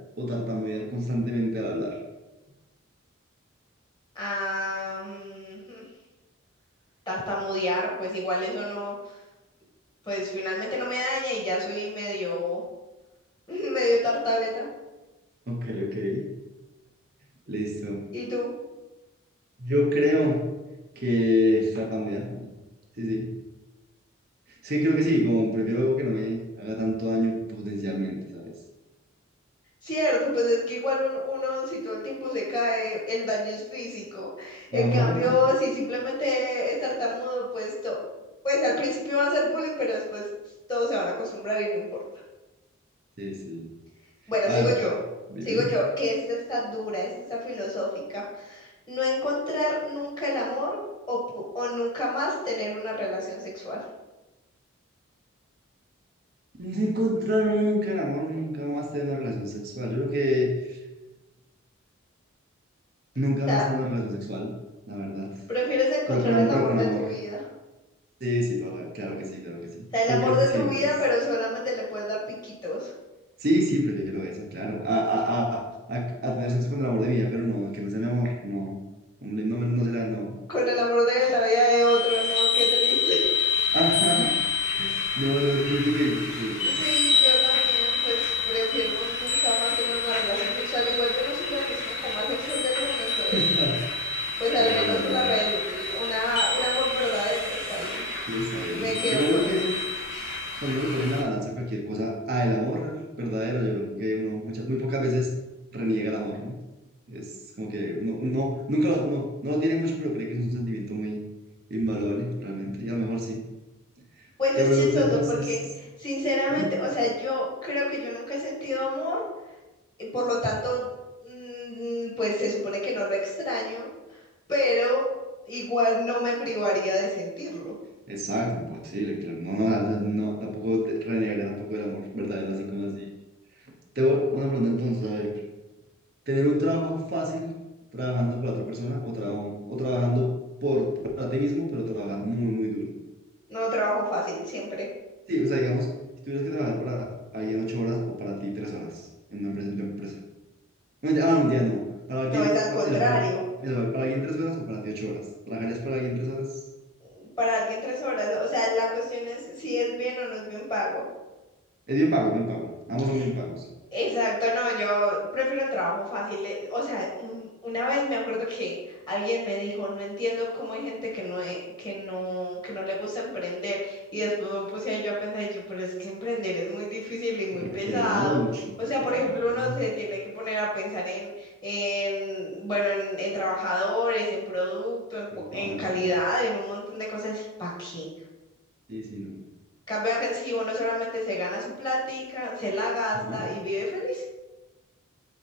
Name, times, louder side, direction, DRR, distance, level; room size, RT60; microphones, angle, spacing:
voice 1, 0.2-2.0 15.5-16.3 17.5-18.0 19.6-20.4 21.0-22.5 23.0-23.3 24.6-28.5 34.7-35.3 43.2-43.6 44.5-44.8 45.3-45.7 56.6-60.8 63.2-64.5 64.9-65.4 66.1-67.0 68.2-70.7 73.4-75.6 75.9-78.8 79.2-80.4 81.2-81.3 83.7-84.4 84.7-86.7 93.3-93.8 94.6-95.3 98.3-99.8 100.6-105.3 105.7-106.6 107.1-111.2 111.7-113.4 114.6-115.5 116.5-116.7 128.1-133.1 133.9-135.3 136.3-137.5 137.9-140.3 140.6-142.9 145.3-146.0 146.3-150.2 151.0-153.2 153.6-155.2 155.5-156.5 161.9-163.7 177.5-178.8 179.0-179.8 185.3-186.1 188.9-189.4 193.2-193.5, equal, 45° right, 0 dB, 1.0 m, -27 dB
voice 2, 4.2-5.8 7.1-8.9 10.0-12.6 13.5-14.7 18.1-18.5 29.8-38.1 38.4-40.3 40.7-42.0 44.3-45.0 45.4-50.8 51.1-53.8 63.5-63.7 65.5-67.4 69.9-72.9 80.5-83.3 84.9-85.0 86.6-93.4 94.4-98.1 98.7-99.6 114.4-119.2 120.0-120.9 121.2-124.2 124.5-125.0 125.5-127.7 143.5-144.9 152.3-153.4 157.0-161.0 163.1-163.2 163.9-178.4 178.8-188.1 189.9-194.2, left 1 dB, 20° left, -4 dB, 1.8 m, -28 dB
sound 1, 81.8-101.2, left 5 dB, 65° left, 1.7 m, -27 dB
7.8 x 4.4 x 3.4 m, 1.1 s
head